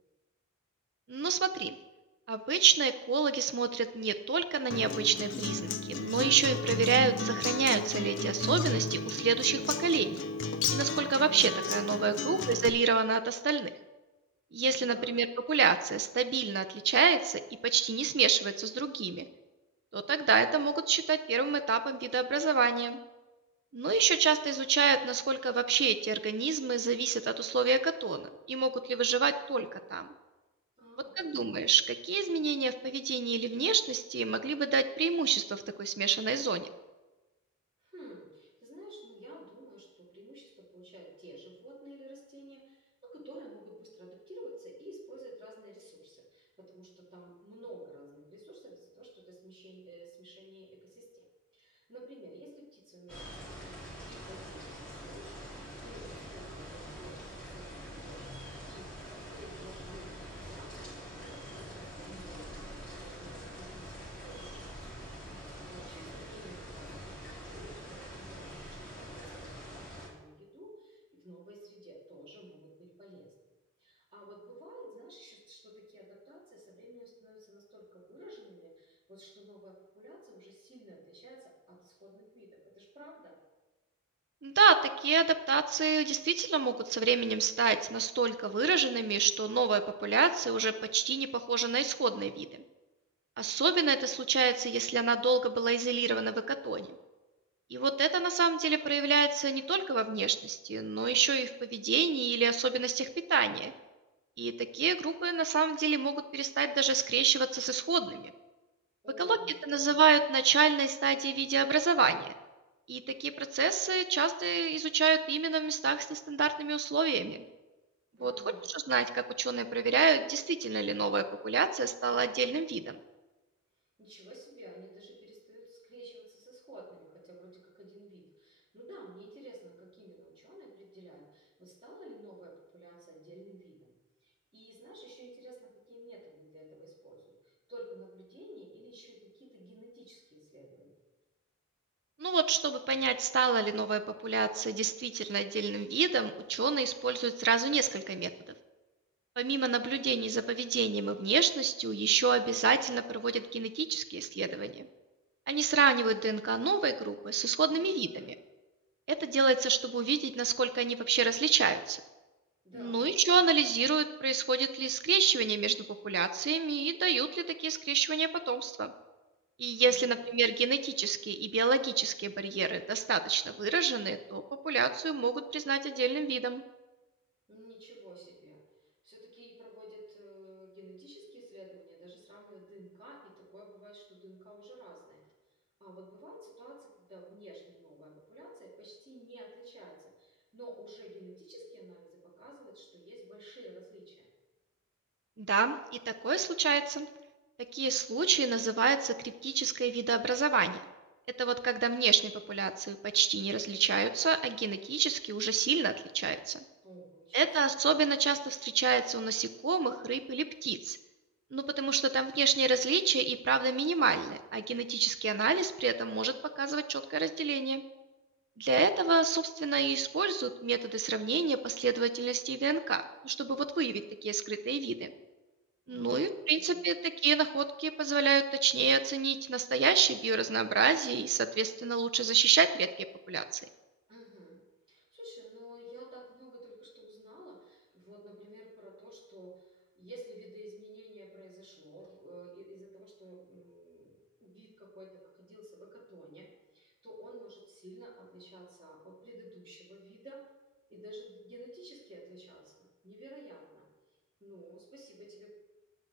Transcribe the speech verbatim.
Но смотри, обычно экологи смотрят не только на необычные признаки, но еще и проверяют, сохраняются ли эти особенности у следующих поколений и насколько вообще такая новая группа изолирована от остальных. Если, например, популяция стабильно отличается и почти не смешивается с другими, то тогда это могут считать первым этапом видообразования. Но еще часто изучают, насколько вообще эти организмы зависят от условий экотона и могут ли выживать только там. Вот как думаешь, какие изменения в поведении или внешности могли бы дать преимущество в такой смешанной зоне? Хм, ты знаешь, ну я думаю, что преимущество получают те животные или растения, ну, которые могут быстро адаптироваться и использовать разные ресурсы, потому что там много разных ресурсов из-за того, что это смещение, э, смешение экосистем. Например, если птицы умеют находить воду и источник или используют растения в специальных рощах, ну, те, где живут запахи, то это вполне может изменить экологию полностью. И вообще с такими разными структурами животные обычно находятся постоянную еду и в новой среде тоже могут быть полезны. А вот бывает, знаешь, еще, что такие адаптации со временем становятся настолько выраженными, вот что новая популяция уже сильно отличается от исходных видов. Это ж правда? Да, такие адаптации действительно могут со временем стать настолько выраженными, что новая популяция уже почти не похожа на исходные виды. Особенно это случается, если она долго была изолирована в экотоне. И вот это на самом деле проявляется не только во внешности, но еще и в поведении или особенностях питания. И такие группы на самом деле могут перестать даже скрещиваться с исходными. В экологии О, это называют начальной стадией видеообразования. И такие процессы часто изучают именно в местах с нестандартными условиями. Вот мгм. хочешь узнать, как ученые проверяют, действительно ли новая популяция стала отдельным видом? Ничего себе, они даже перестают скрещиваться с исходными, хотя вроде как один вид. Ну да, мне интересно, как именно ученые определяют, вот стала ли новая популяция отдельным видом. И знаешь, еще интересно, какие методы для этого используют. Только наблюдение или еще и какие-то генетические исследования? Ну вот, чтобы понять, стала ли новая популяция действительно отдельным видом, ученые используют сразу несколько методов. Помимо наблюдений за поведением и внешностью, еще обязательно проводят генетические исследования. Они сравнивают д н к новой группы с исходными видами. Это делается, чтобы увидеть, насколько они вообще различаются. Ну, Да. еще анализируют, происходит ли скрещивание между популяциями и дают ли такие скрещивания потомство. И если, Мгм. например, генетические и биологические барьеры достаточно выражены, то популяцию могут признать отдельным видом. Ничего себе. Все-таки и проводят э, генетические исследования, даже сравнивают д н к, и такое бывает, что д н к уже разное. А вот бывают ситуации, когда внешне новая популяция почти не отличается, но уже генетические анализы показывают, что есть большие различия. Да, и такое случается. Такие случаи называются криптическое видообразование. Это вот когда внешние популяции почти не различаются, а генетически уже сильно отличаются. О, ничего Это себе. особенно часто встречается у насекомых, рыб или птиц. Ну, потому что там внешние различия и правда минимальны, а генетический анализ при этом может показывать четкое разделение. Для этого, собственно, и используют методы сравнения последовательностей д н к, чтобы вот выявить такие скрытые виды. Ну и, в Мгм. принципе, такие находки позволяют точнее оценить настоящее биоразнообразие и, соответственно, лучше защищать редкие популяции. Мгм. Слушай, но я так много только что узнала. Вот, например, про то, что если видоизменение произошло э, и- из-за того, что м, вид какой-то находился в экотоне, то он может сильно отличаться от предыдущего вида и даже д- генетически отличаться. Невероятно. Ну, спасибо тебе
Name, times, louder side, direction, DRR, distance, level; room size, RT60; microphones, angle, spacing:
voice 1, 1.1-1.8 2.3-10.2 10.7-13.7 14.5-19.3 19.9-23.0 23.7-30.1 31.2-36.7 84.4-92.5 93.4-96.9 97.7-103.7 104.4-108.3 109.2-109.4 109.6-112.3 112.9-117.4 118.2-118.3 118.7-123.0 142.2-148.3 149.4-154.9 155.5-158.1 159.1-162.0 162.8-165.8 166.0-168.9 169.6-176.6 195.4-195.8 196.1-197.1 197.7-200.8 201.4-206.6 207.3-211.0 211.5-217.8 218.6-225.1 225.9-232.9 233.3-233.6, right 5 dB, 50° right, 10 dB, 0.5 m, -28 dB
Acoustic guitar, 4.7-12.7, left 4 dB, 55° left, 0.6 m, -34 dB
voice 2, 11.8-12.3 14.7-15.2 30.8-31.7 37.8-51.2 51.5-62.5 62.8-73.3 73.8-83.4 109.0-110.0 118.2-118.7 124.0-133.9 134.2-140.9 157.7-158.3 162.6-163.1 169.8-170.2 177.5-185.2 185.8-194.3 206.8-207.8 225.9-226.8 234.1-234.6 234.9-250.5 250.9-253.9 254.4-255.5, right 1 dB, 25° right, -5 dB, 2.8 m, -51 dB
sound 1, 53.1-70.1, equal, 5° left, 3.5 m, -45 dB
9.1 x 6.0 x 7.8 m, 1.1 s
head